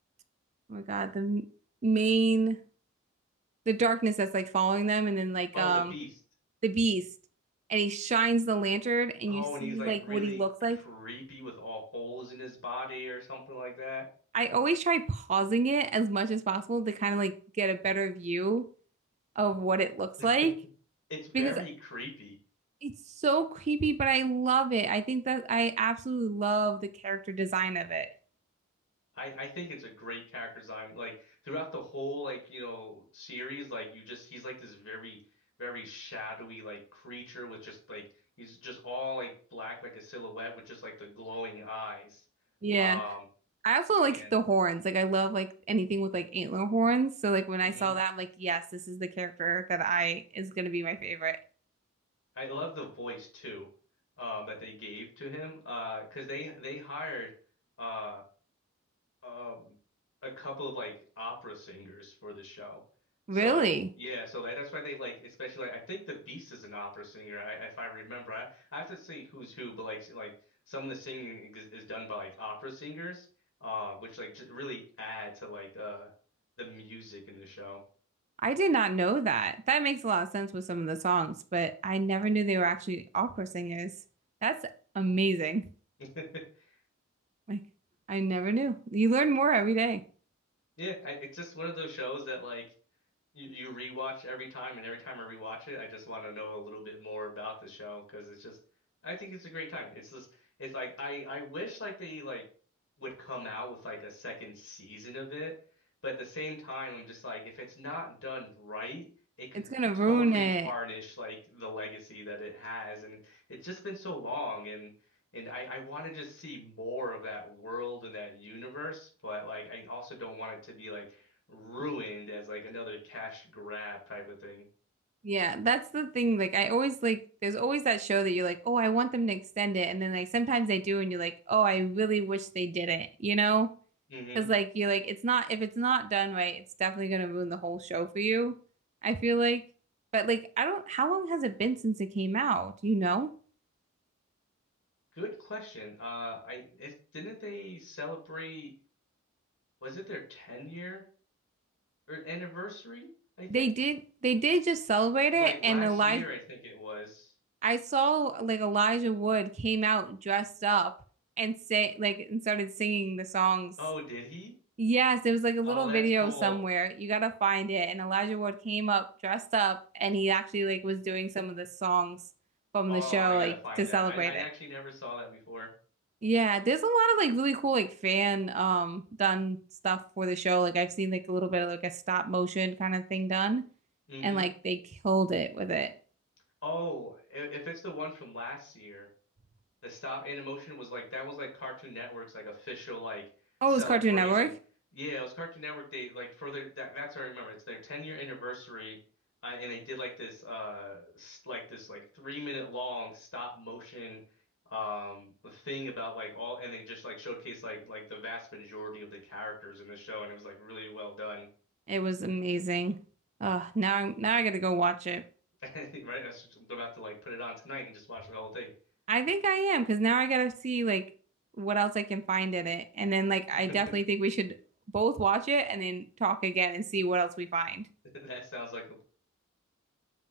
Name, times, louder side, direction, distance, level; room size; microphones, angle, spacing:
voice 1, 0.7-1.5 1.8-2.6 3.7-5.9 6.6-7.1 7.7-10.8 14.3-18.6 19.4-20.5 21.3-21.5 22.8-28.1 42.6-43.0 43.6-51.4 63.3-63.9 78.4-83.9 84.4-84.6 84.9-85.7 87.5-87.6 88.1-90.0 109.5-110.7 125.2-133.7 134.3-138.6 139.0-139.7 140.1-143.3 153.5-156.2 157.6-160.9 161.4-163.7 164.8-172.2 172.7-174.5 176.2-179.6 179.8-183.7 184.2-184.8 185.0-185.9 193.6-194.5 211.9-213.0 213.4-215.2 219.1-221.0 221.6-224.6 224.9-227.9, right 4 dB, 35° right, 0.4 m, -28 dB
voice 2, 5.5-6.1 9.3-14.1 20.2-20.3 21.1-22.4 29.1-35.2 35.6-38.0 38.4-42.2 42.8-43.2 44.1-44.3 47.6-47.9 52.4-53.7 54.2-57.3 57.8-58.2 59.2-59.7 60.2-62.8 63.3-70.3 70.7-73.3 73.6-76.1 76.6-77.8 86.1-86.2 90.8-92.6 93.3-98.6 99.0-100.3 100.6-102.4 103.0-105.5 106.0-109.1 109.4-109.7 109.9-114.9 115.3-124.6 134.1-134.5 145.1-148.7 149.8-151.0 152.1-153.1 153.4-153.7 155.3-157.3 163.8-164.5 165.6-166.6 172.9-175.7 184.1-184.5 186.6-189.1 189.8-193.2 193.7-194.5 194.9-199.0 199.4-204.2 204.7-211.5 215.6-218.7 228.1-229.0, left 1 dB, 70° left, 2.5 m, -40 dB
7.4 x 3.0 x 5.4 m
head